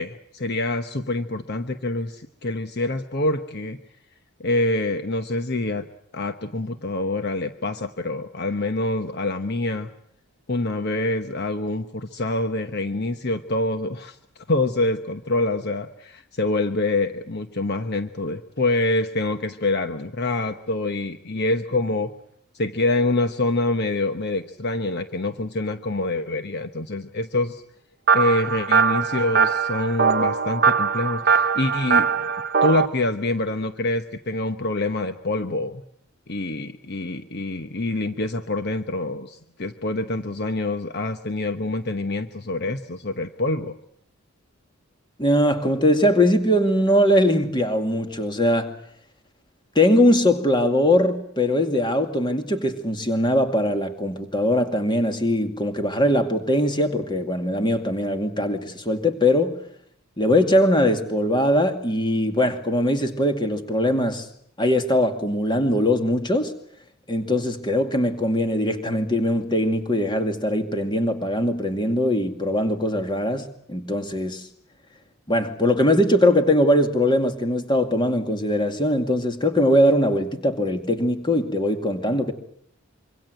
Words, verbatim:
Sería súper importante que lo, hici- que lo hicieras porque eh, no sé si a, a tu computadora le pasa, pero al menos a la mía, una vez hago un forzado de reinicio, todo, todo se descontrola, o sea, se vuelve mucho más lento después, tengo que esperar un rato y, y es como se queda en una zona medio, medio extraña en la que no funciona como debería. Entonces, estos eh, reinicios son bastante complejos. Y, y tú la cuidas bien, ¿verdad? ¿No crees que tenga un problema de polvo y, y, y- y limpieza por dentro? Después de tantos años, ¿has tenido algún mantenimiento sobre esto, sobre el polvo? No, como te decía al principio, no le he limpiado mucho. O sea, tengo un soplador, pero es de auto. Me han dicho que funcionaba para la computadora también, así como que bajarle la potencia, porque bueno, me da miedo también algún cable que se suelte, pero le voy a echar una despolvada y bueno, como me dices, puede que los problemas haya estado acumulándolos muchos. Entonces creo que me conviene directamente irme a un técnico y dejar de estar ahí prendiendo, apagando, prendiendo y probando cosas raras. Entonces... Bueno, por lo que me has dicho, creo que tengo varios problemas que no he estado tomando en consideración, entonces creo que me voy a dar una vueltita por el técnico y te voy contando que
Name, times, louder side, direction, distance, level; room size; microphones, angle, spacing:
voice 1, 0.0-3.8 4.4-5.8 6.1-9.9 10.5-14.2 14.5-22.1 22.5-27.6 28.1-32.1 32.6-35.8 36.3-43.8, left 2 dB, 45° left, 1.0 m, -26 dB
sound 1, 28.1-32.9, right 6 dB, 45° right, 1.2 m, -21 dB
voice 2, 45.2-48.7 49.7-59.6 60.2-64.3 64.6-66.5 67.1-74.5 75.3-82.3, left 1 dB, 20° left, 2.3 m, -21 dB
26.0 x 24.5 x 7.8 m
head